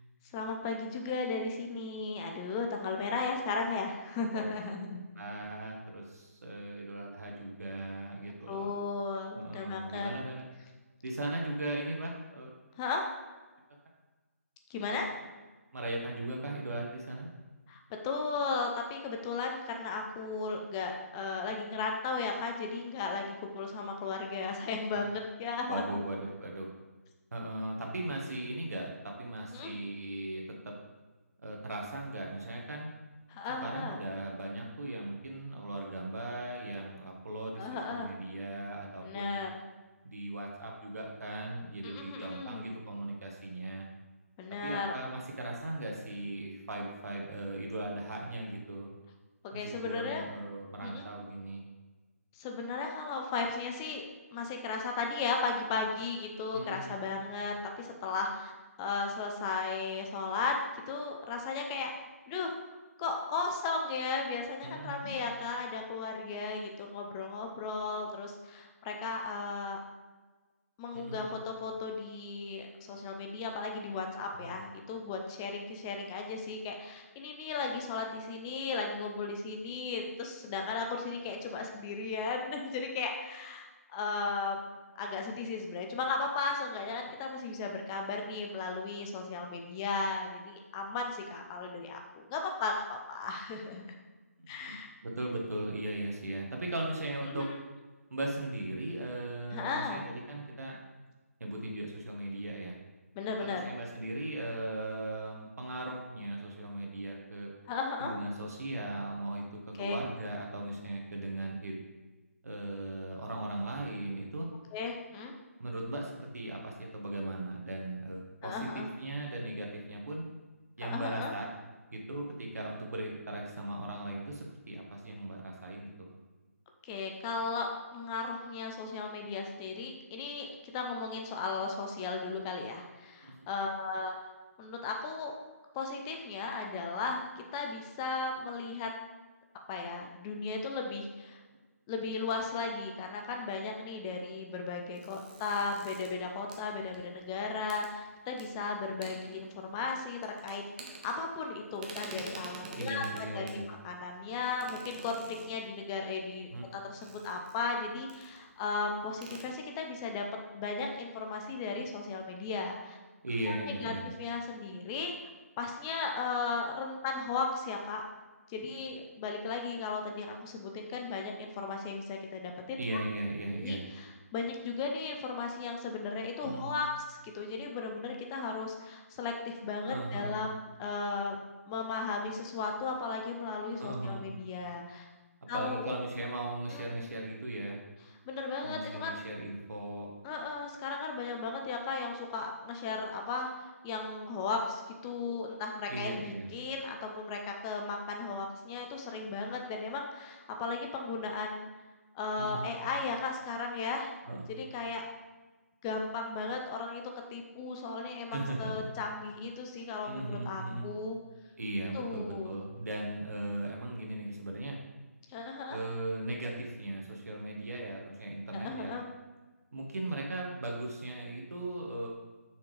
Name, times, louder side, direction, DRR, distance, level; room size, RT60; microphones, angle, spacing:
voice 1, 0.3-5.0 8.5-10.1 12.8-13.0 14.7-15.1 17.7-26.0 29.5-29.7 33.3-34.0 37.6-38.1 39.0-39.5 41.8-42.7 44.4-45.0 49.4-50.2 50.8-51.1 52.3-54.0 54.3-58.5 58.8-61.9 62.3-62.5 63.0-69.8 70.8-84.6 85.0-93.8 94.5-94.9 97.3-97.6 99.5-100.0 103.2-103.7 107.7-108.1 109.8-110.0 114.7-115.3 118.4-118.9 120.8-121.3 126.8-134.1 134.6-135.3 135.7-138.9 139.7-141.4 141.9-160.2 160.5-163.0 163.5-165.2 165.6-168.0 168.5-172.8 173.5-181.4 181.7-185.1 185.5-186.0 186.7-186.9 188.3-189.2 190.2-201.7 202.1-204.1 204.6-205.0 205.8-211.2 211.9-212.6 215.3-215.8 218.5-219.0, left 4 dB, 15° left, 3 dB, 0.6 m, -36 dB
voice 2, 5.2-8.7 9.4-10.4 11.0-12.5 15.7-17.3 25.7-26.7 27.3-28.9 29.2-30.7 31.4-32.9 33.6-39.4 40.0-43.8 44.6-48.9 49.5-51.7 56.5-57.2 64.6-65.3 71.0-71.4 94.4-94.7 95.0-97.5 98.1-100.8 101.4-102.7 103.4-107.5 108.0-111.8 112.4-114.5 115.6-120.2 120.8-121.5 121.9-126.2 133.3-133.4 152.7-153.7 156.5-156.6 163.2-164.1 172.8-173.8 176.4-176.7 179.9-180.4 183.8-184.2 185.5-187.8 188.6-190.1 195.9-196.5 202.4-202.8 204.2-204.4 208.3-208.9 210.0-210.9 211.6-214.8 215.7-218.9 219.7-222.1, right 1 dB, 80° right, 0 dB, 1.4 m, -38 dB
sound 1, 145.0-147.3 147.7-147.9 148.4-148.5 148.8-149.8 150.1-151.5 151.8-153.7 154.6-155.9 157.0-157.7 158.1-158.4 158.7-158.8 159.1-159.4, right 3 dB, 30° right, 0.9 m, -47 dB
7.3 x 6.2 x 3.3 m, 1.2 s
figure-of-eight pair, 155°, 8 cm